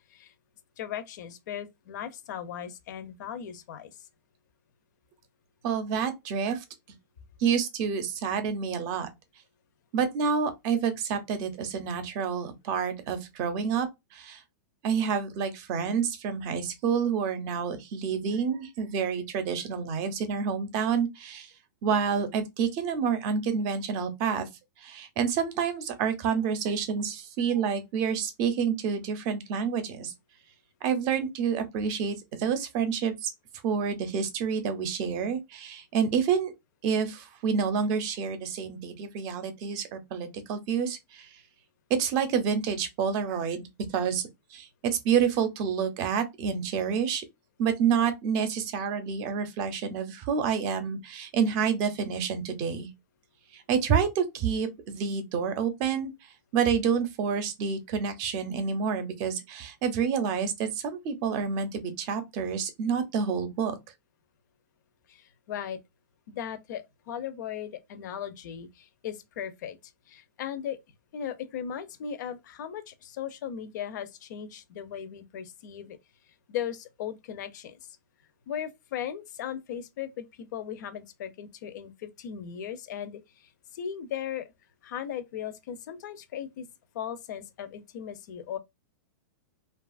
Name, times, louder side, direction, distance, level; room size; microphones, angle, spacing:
voice 1, 0.8-4.0 65.1-65.8 66.3-69.8 70.1-70.8 71.1-76.0 76.5-77.8 78.5-83.2 83.7-84.5 84.8-86.7 86.9-88.6, left 9 dB, 60° left, 0.5 m, -37 dB
voice 2, 5.6-6.6 7.4-9.1 9.9-13.9 14.1-14.4 14.8-21.5 21.8-24.5 24.8-30.1 30.8-33.3 33.6-36.5 36.8-41.3 41.9-43.7 43.9-44.2 44.5-47.2 47.6-52.9 53.5-56.1 56.5-63.8, right 6 dB, 35° right, 0.6 m, -28 dB
2.8 x 2.4 x 2.3 m
supercardioid pair, 155°, 11 cm